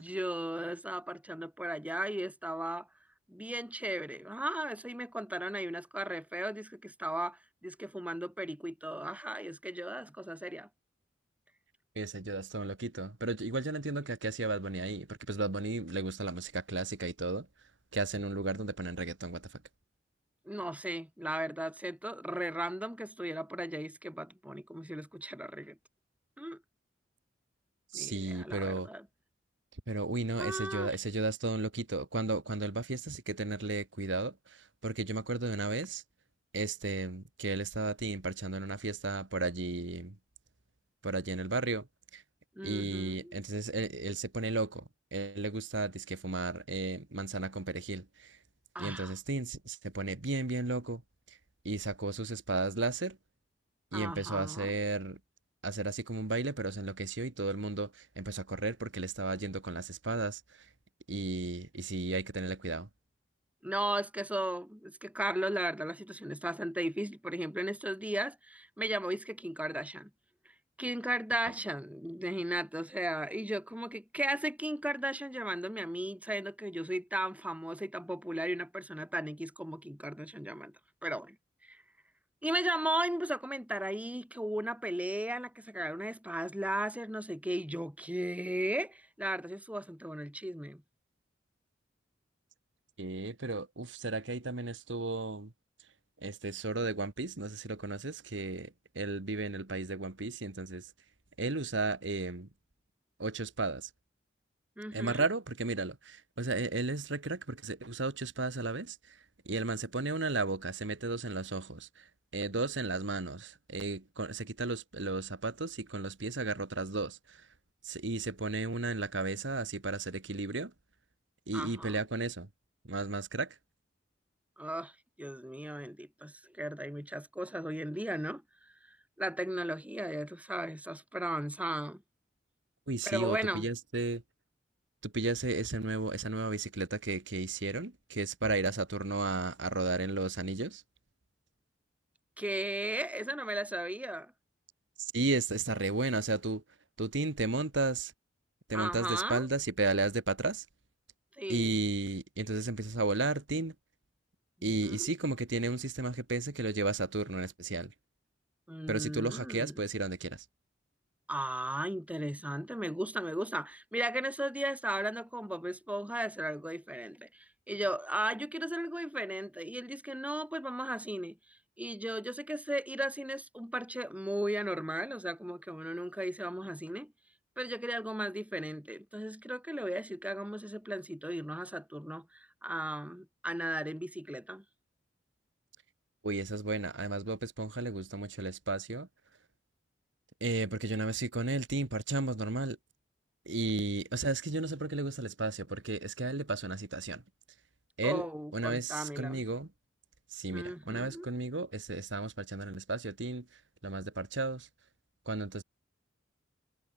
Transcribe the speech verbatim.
Yo estaba parchando por allá y estaba bien chévere. Ah, eso y me contaron ahí unas cosas re feas, dizque que estaba, dizque fumando perico y todo. Ajá, y es que yo, es cosa seria. Ese Yoda es todo un loquito. Pero yo- igual yo no entiendo que, qué hacía Bad Bunny ahí. Porque pues Bad Bunny le gusta la música clásica y todo. ¿Qué hace en un lugar donde ponen reggaetón? What the fuck? No sé, la verdad, siento re random que estuviera por allá y es que Bad Bunny como si lo escuchara reggaeton. Mm, ni Sí, idea, la pero, verdad. pero, uy, no, ese Yoda, Ah, ese Yoda es todo un loquito. Cuando, cuando él va a fiestas hay que tenerle cuidado. Porque yo me acuerdo de una vez, este, que él estaba tin, parchando en una fiesta por allí, por allí en el barrio. Y ujú. entonces él, él se pone loco. Él le gusta dizque fumar eh, manzana con perejil. Y entonces Ah, Tin se se pone bien, bien loco. Y sacó sus espadas láser y empezó a ajá. hacer, a hacer así como un baile, pero se enloqueció y todo el mundo empezó a correr porque él estaba yendo con las espadas. Y, y sí, hay que tenerle cuidado. No, es que eso, es que Carlos, la verdad, la situación está bastante difícil. Por ejemplo, en estos días me llamó que Kim Kardashian. Kim Kardashian, imagínate, o sea, y yo como que, ¿qué hace Kim Kardashian llamándome a mí, sabiendo que yo soy tan famosa y tan popular y una persona tan X como Kim Kardashian llamándome? Pero bueno. Y me llamó y me empezó a comentar ahí que hubo una pelea en la que se cagaron unas espadas láser, no sé qué, y yo, ¿qué? La verdad sí estuvo bastante bueno el chisme. Eh, pero, uff, ¿será que ahí también estuvo este Zoro de One Piece? No sé si lo conoces, que él vive en el país de One Piece y entonces él usa em, ocho espadas. Es más Ujú. raro porque míralo. O sea, e- él es re crack porque se usa ocho espadas a la vez. Y el man se pone una en la boca, se mete dos en los ojos, eh, dos en las manos, eh, con- se quita los, los zapatos y con los pies agarra otras dos. Se- y se pone una en la cabeza así para hacer equilibrio. Y, y pelea Ajá. con eso. Más, más crack. Ay, Dios mío, bendito. Es que verdad, hay muchas cosas hoy en día, ¿no? La tecnología, ya tú sabes, está súper avanzada. Uy, sí, Pero o tú bueno, pillaste, tú pillaste ese nuevo, esa nueva bicicleta que, que hicieron, que es para ir a Saturno a, a rodar en los anillos. ¿qué? Eso no me la sabía. Sí, está, está re buena. O sea, tú, tú tin, te montas, te montas de Ajá, espaldas y pedaleas de para atrás. sí. Y, y entonces empiezas a volar, tin. Y, y Ujú. sí, como que tiene un sistema G P S que lo lleva a Saturno en especial. Pero si tú lo hackeas, Mm. puedes ir a donde quieras. Ah, interesante, me gusta, me gusta. Mira que en estos días estaba hablando con Bob Esponja de hacer algo diferente. Y yo, ah, yo quiero hacer algo diferente. Y él dice que no, pues vamos a cine. Y yo, yo sé que ese- ir a cine es un parche muy anormal, o sea, como que uno nunca dice vamos a cine, pero yo quería algo más diferente. Entonces creo que le voy a decir que hagamos ese plancito de irnos a Saturno a, a nadar en bicicleta. Uy, esa es buena. Además, Bob Esponja le gusta mucho el espacio. Eh, porque yo una vez fui con él, tin, parchamos, normal. Y, o sea, es que yo no sé por qué le gusta el espacio, porque es que a él le pasó una situación. Él, Oh, una vez contámela. conmigo, sí, mira, una vez Ujú. conmigo este, estábamos parchando en el espacio, tin, lo más de parchados. Cuando entonces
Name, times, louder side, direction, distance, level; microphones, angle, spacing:
voice 1, 0.0-2.9 3.3-10.7 20.5-25.8 26.4-26.6 27.9-29.0 30.4-31.0 42.6-43.3 48.7-49.1 53.9-54.7 63.6-70.1 70.8-80.7 81.0-81.4 81.6-81.8 82.4-90.8 104.8-105.2 121.5-122.0 124.6-124.9 125.2-128.4 129.2-132.0 133.0-133.7 142.4-144.3 148.7-149.5 151.4-151.8 154.6-155.1 158.7-159.7 161.3-171.4 171.8-177.1 177.6-184.6 198.0-199.4 200.5-201.3, right 1 dB, 10° right, 7.6 m, -36 dB
voice 2, 12.0-17.5 17.9-19.6 27.9-28.9 29.9-36.0 36.5-40.2 41.0-41.9 42.1-42.2 42.6-44.8 45.1-48.4 48.8-51.0 51.7-53.2 53.9-55.2 55.6-60.4 61.1-62.9 93.0-95.5 96.2-100.9 101.4-102.5 103.2-103.9 104.9-109.2 109.5-112.0 112.3-117.4 117.9-120.7 121.5-122.5 122.8-123.6 132.9-134.2 135.0-140.8 145.0-146.6 147.0-148.1 148.7-150.6 151.5-153.7 154.6-157.9 158.9-160.4 186.2-189.1 190.4-192.8 193.5-197.2 198.0-198.3 198.5-199.7 200.3-203.5 203.8-204.7 205.3-205.6, right 3 dB, 85° right, 1.8 m, -34 dB
head